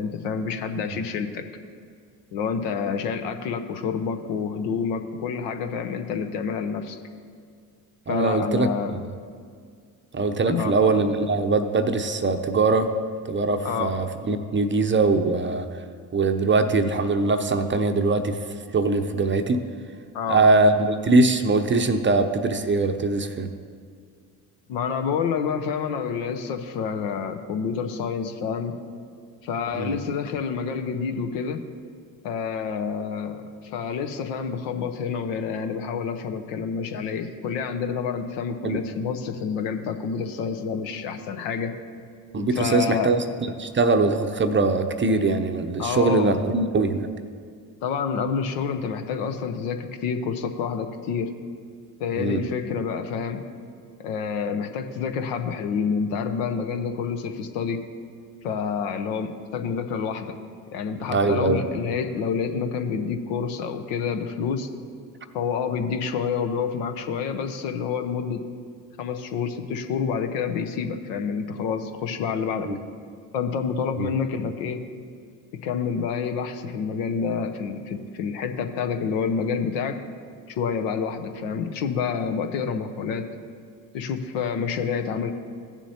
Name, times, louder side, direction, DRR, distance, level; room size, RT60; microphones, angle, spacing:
voice 1, 0.0-1.4 2.3-7.0 8.1-8.9 10.5-10.7 13.6-13.9 20.1-20.5 24.7-28.7 29.4-31.6 32.2-41.7 42.6-43.1 45.8-46.4 47.8-51.3 52.0-53.4 54.0-57.8 58.4-60.3 60.7-64.7 65.3-68.4 69.0-72.7 73.3-74.8 75.6-80.0 80.5-83.2 83.9-85.3, left 6 dB, 70° left, 7 dB, 0.8 m, -28 dB
voice 2, 8.1-8.7 10.1-12.9 13.3-15.7 16.1-18.4 18.7-19.6 20.3-23.5 29.7-30.0 38.6-38.8 42.3-47.1 52.1-52.4 61.1-61.6 72.6-72.7 74.0-74.1, right 3 dB, 25° right, 7 dB, 0.7 m, -22 dB
15.5 x 7.1 x 2.8 m, 2.1 s
hypercardioid pair, 50°, 46 cm